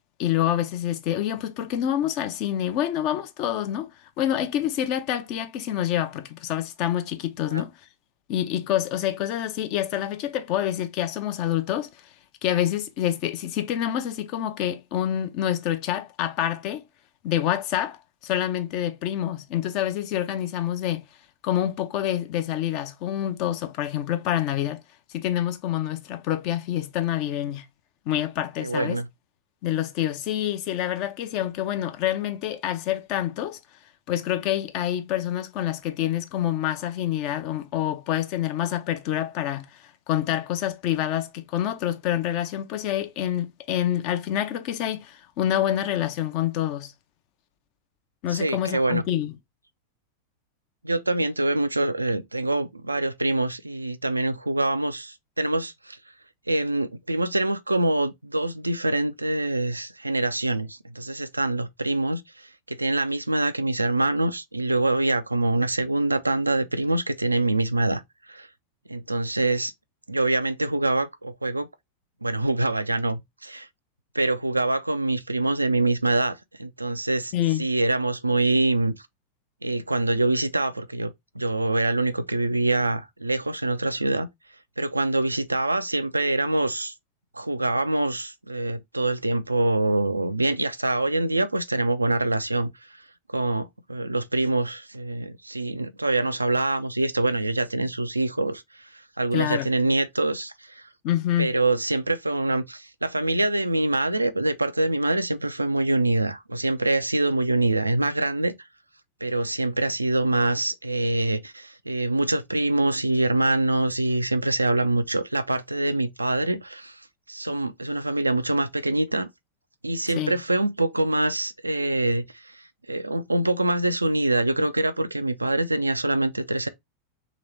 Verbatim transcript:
Y luego a veces, este, oigan, pues ¿por qué no vamos al cine? Bueno, vamos todos, ¿no? Bueno, hay que decirle a tal tía que si nos lleva, porque pues a veces estamos chiquitos, ¿no? Y, y cos- o sea, y cosas así. Y hasta la fecha te puedo decir que ya somos adultos, que a veces, este, sí, sí tenemos así como que un, nuestro chat aparte de WhatsApp, solamente de primos. Entonces a veces sí organizamos de como un poco de, de salidas juntos, o por ejemplo para Navidad, sí tenemos como nuestra propia fiesta navideña, muy aparte, ¿sabes? Buena. De los tíos. Sí, sí, la verdad que sí, aunque bueno, realmente al ser tantos, pues creo que hay, hay personas con las que tienes como más afinidad o, o puedes tener más apertura para contar cosas privadas que con otros, pero en relación, pues sí hay, en, en, al final creo que sí hay una buena relación con todos. No sé Sí, cómo qué sea bueno. contigo. Yo también tuve mucho, eh, tengo varios primos y también jugábamos, tenemos, em, primos tenemos como dos diferentes generaciones. Entonces están los primos que tienen la misma edad que mis hermanos y luego había como una segunda tanda de primos que tienen mi misma edad. Entonces yo obviamente jugaba o juego, bueno, jugaba ya no, pero jugaba con mis primos de mi misma edad. Entonces Sí, sí éramos muy eh, cuando yo visitaba, porque yo, yo era el único que vivía lejos en otra ciudad, pero cuando visitaba siempre éramos, jugábamos eh, todo el tiempo bien y hasta hoy en día pues tenemos buena relación con eh, los primos, eh, sí, todavía nos hablábamos y esto, bueno, ellos ya tienen sus hijos, algunos ya claro. tienen nietos, Ujú. pero siempre fue una... La familia de mi madre, de parte de mi madre, siempre fue muy unida, o siempre ha sido muy unida, es más grande pero siempre ha sido más eh, eh, muchos primos y hermanos y siempre se habla mucho. La parte de mi padre son, es una familia mucho más pequeñita y siempre Sí, fue un poco más, eh, eh, un, un poco más desunida. Yo creo que era porque mi padre tenía solamente trece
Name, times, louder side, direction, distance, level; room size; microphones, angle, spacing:
voice 1, 0.2-3.9 4.2-7.7 8.3-11.9 12.4-16.8 17.2-21.0 21.4-24.8 25.1-27.7 28.1-29.0 29.6-33.6 34.1-46.9 48.2-49.3 77.3-77.7 99.3-99.7 101.0-101.5 120.2-120.4, left 11 dB, 45° left, 0.6 m, -27 dB
voice 2, 28.6-29.1 48.3-49.0 50.8-56.0 56.5-68.0 68.3-68.5 68.9-69.7 70.1-71.7 72.2-73.7 74.1-77.3 77.6-78.9 79.6-84.3 84.8-86.9 87.3-92.7 93.3-100.9 101.4-108.5 109.2-117.0 117.3-119.3 119.8-126.7, right 2 dB, 85° right, 0.3 m, -25 dB
3.2 x 2.9 x 3.2 m
figure-of-eight pair, 90°, 0 cm